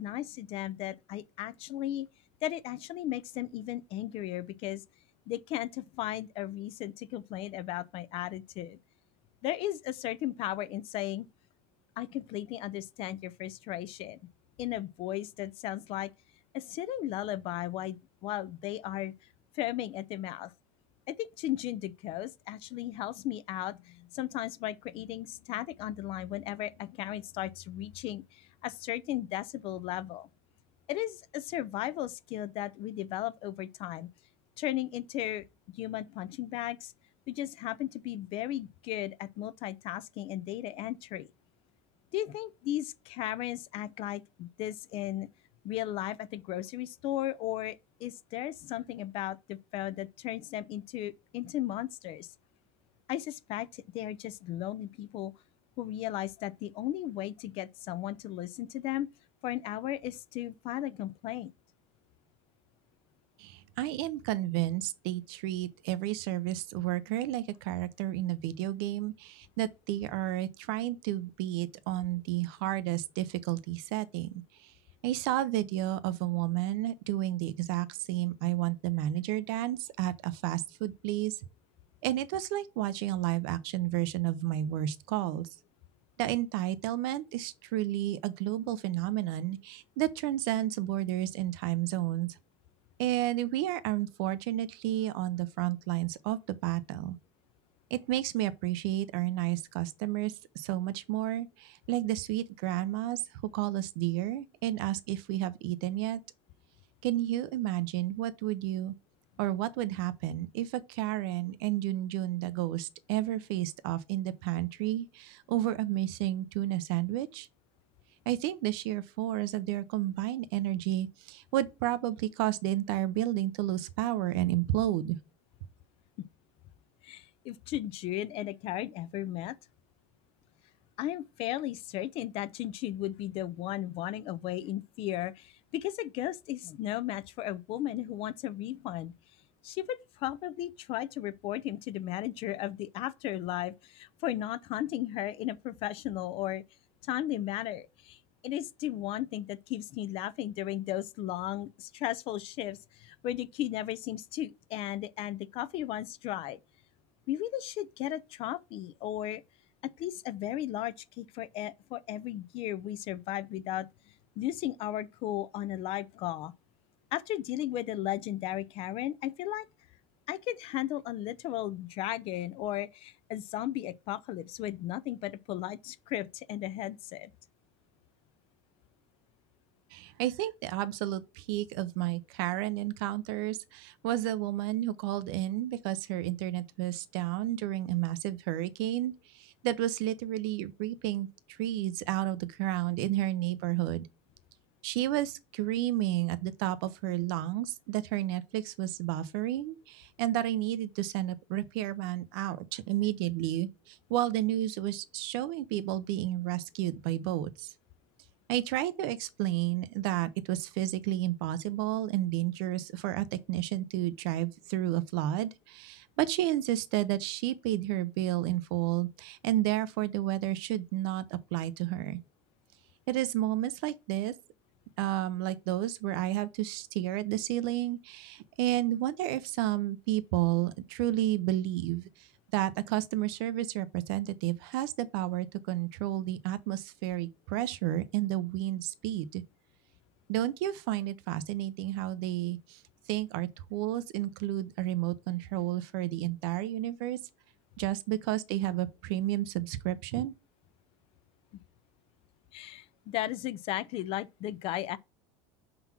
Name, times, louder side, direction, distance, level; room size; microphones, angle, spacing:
voice 1, 0.0-2.1 2.4-4.8 5.3-8.8 9.4-11.3 12.0-14.2 14.6-16.1 16.5-19.1 19.5-20.5 21.1-30.3 30.9-34.1 34.6-35.5 35.7-36.9 37.3-41.3 42.1-45.3 45.6-52.3 53.1-55.3 55.8-59.1 59.4-61.5 127.0-129.6 131.0-139.1 139.6-146.6 147.1-156.6 157.3-159.4 159.8-163.9 164.4-166.5 167.1-169.7 170.3-177.3 251.5-251.6 252.5-255.0, left 14 dB, 50° left, 0.5 m, -35 dB
voice 2, 63.4-74.7 75.0-81.4 82.0-85.5 86.2-92.4 93.0-97.2 97.9-103.2 103.5-106.2 107.0-108.9 109.4-117.5 118.3-125.2 179.9-194.1 194.8-207.7 208.5-222.2 223.1-224.3 225.0-239.4 240.3-242.8 243.1-247.2 247.8-250.3, right 14 dB, 85° right, 0.5 m, -31 dB
5.7 x 3.9 x 5.7 m
cardioid pair, 145°, 12 cm